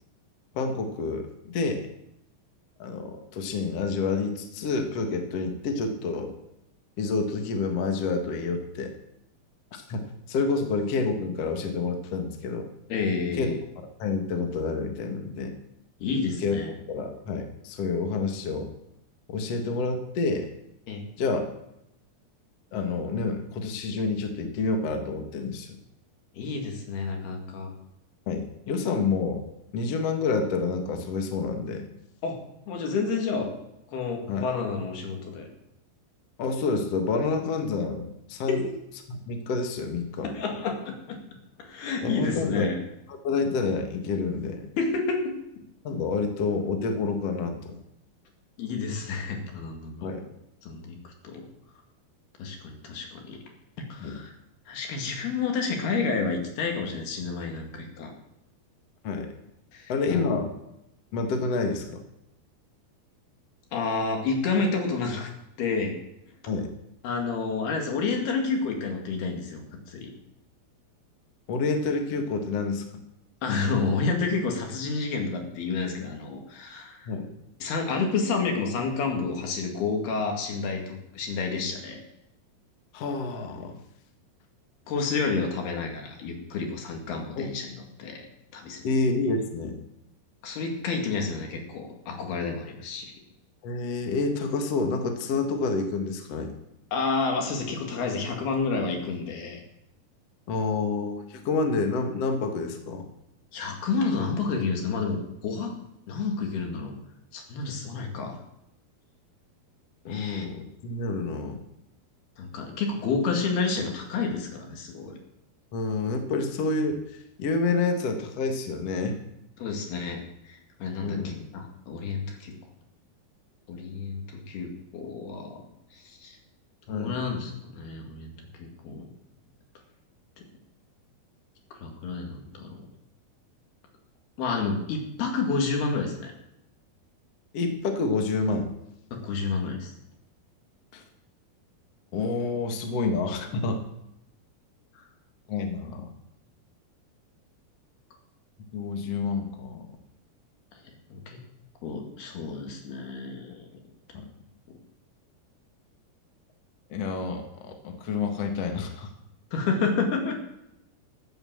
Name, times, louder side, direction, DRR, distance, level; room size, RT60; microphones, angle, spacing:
voice 1, 0.5-1.9 2.8-6.3 7.0-8.9 9.7-12.7 13.3-13.5 14.0-15.5 16.4-16.6 16.9-18.7 19.3-20.5 21.2-21.5 22.7-25.8 28.3-29.4 29.7-31.9 34.3-34.5 36.4-38.6 39.1-40.3 42.0-42.7 43.2-44.7 45.8-47.7 50.0-50.2 54.0-54.2 59.0-59.3 59.9-60.5 61.1-62.0 66.5-66.7 71.5-72.8 77.1-77.3 82.9-83.8 87.4-87.5 88.8-89.8 93.6-96.5 100.5-103.0 110.0-111.6 115.7-119.2 121.0-121.4 126.9-127.2 137.5-138.7 140.9-141.0 142.1-143.8 145.5-146.1 148.7-149.9 154.1-154.2 156.9-159.1, left 4 dB, 55° left, 4 dB, 2.0 m, -28 dB
voice 2, 12.9-13.6 16.0-16.7 20.9-21.0 26.4-27.7 32.2-32.4 32.7-33.5 33.9-35.5 38.5-38.7 40.2-41.2 41.6-42.8 44.8-45.3 48.6-50.1 50.6-51.5 52.4-53.4 53.9-54.3 54.7-58.1 59.7-60.4 63.7-65.3 65.6-65.9 67.0-70.1 73.4-77.1 77.6-82.0 84.9-88.2 88.5-88.9 90.4-93.1 96.9-99.6 103.5-105.7 106.1-106.9 107.3-108.4 110.1-110.5 112.4-115.2 119.6-120.2 120.5-122.5 123.7-125.6 125.9-126.4 126.9-128.3 128.6-129.1 131.8-132.8 134.4-136.3 139.1-139.9 151.1-151.4 151.8-153.7 159.5-160.4, left 4 dB, 75° left, 2 dB, 4.2 m, -30 dB
14.5 x 8.0 x 7.5 m, 0.82 s
omnidirectional pair, 4.6 m